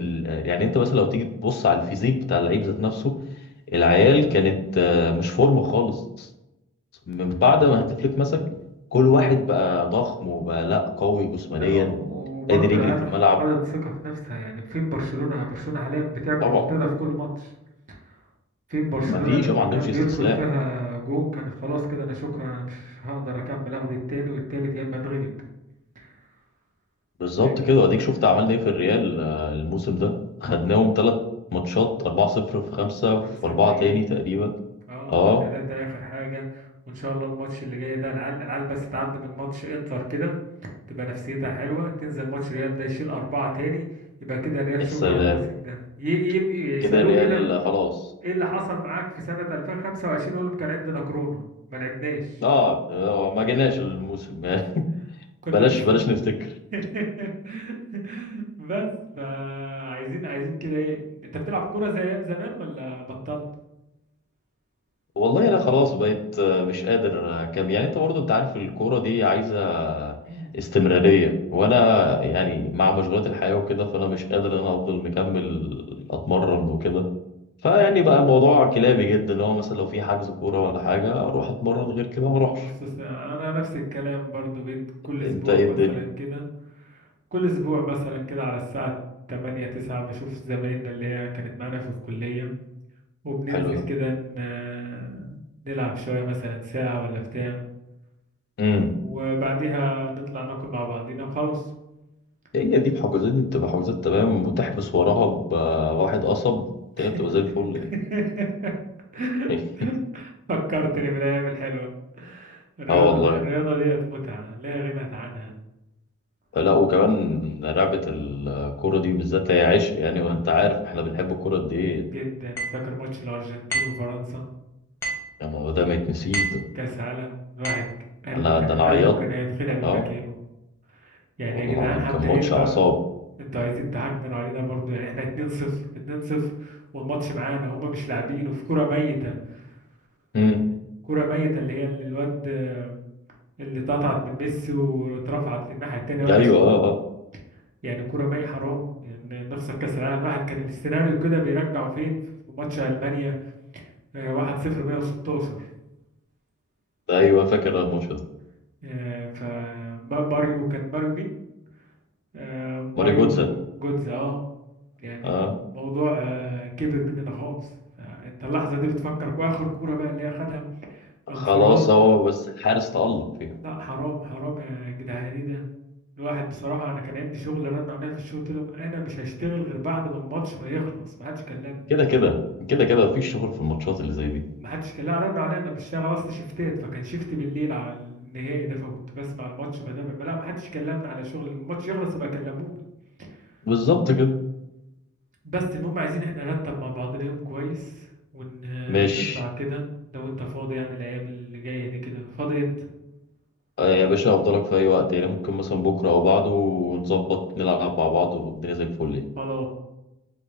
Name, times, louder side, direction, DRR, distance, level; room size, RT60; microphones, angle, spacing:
voice 1, 0.0-3.1 3.7-6.0 7.1-8.4 8.9-12.0 12.5-13.4 16.4-16.6 19.0-19.9 20.2-20.4 27.2-31.2 31.5-34.5 35.1-35.4 45.0-45.4 46.8-47.9 52.4-54.8 55.5-56.4 65.2-70.2 70.5-77.0 77.6-82.7 85.2-86.0 93.5-93.8 98.6-98.9 102.5-106.7 107.0-107.9 109.5-109.6 112.9-113.4 116.5-122.0 125.4-126.6 128.3-129.1 129.8-130.0 131.5-132.9 140.3-140.6 146.2-147.0 157.1-158.2 163.0-163.5 165.2-165.6 171.4-173.5 181.9-184.4 193.6-194.3 198.9-199.4 203.8-209.3, left 4 dB, 50° left, 8 dB, 0.3 m, -21 dB
voice 2, 11.6-13.1 13.4-13.6 13.8-17.5 18.7-25.3 26.0-26.1 27.4-27.5 33.4-34.0 34.9-40.4 40.6-43.8 44.2-47.4 48.2-51.4 51.7-52.3 55.5-55.9 56.7-58.9 59.1-61.0 61.3-63.4 70.3-70.5 77.7-77.8 82.8-84.8 85.0-86.5 87.3-88.9 89.3-92.5 93.2-95.4 95.6-97.6 99.0-101.6 107.0-107.3 107.9-108.7 109.1-109.5 109.8-111.9 112.2-115.5 122.1-124.5 126.7-127.8 128.2-130.3 131.4-132.8 133.4-135.8 136.1-139.6 141.0-142.9 143.6-146.5 147.8-152.2 152.5-153.3 154.1-155.7 158.8-161.3 162.3-164.4 165.0-167.6 168.0-170.6 170.9-171.0 171.3-171.8 173.6-175.7 176.2-181.9 184.6-192.8 195.4-197.9 198.3-199.9 200.1-202.9 209.4-209.7, right 1 dB, 35° right, 1 dB, 0.7 m, -28 dB
sound 1, 122.6-122.8 123.7-124.0 125.0-125.3 126.3-126.7 127.6-128.0, right 2 dB, 10° left, 0.8 m, -28 dB
4.5 x 2.1 x 3.1 m, 0.89 s
head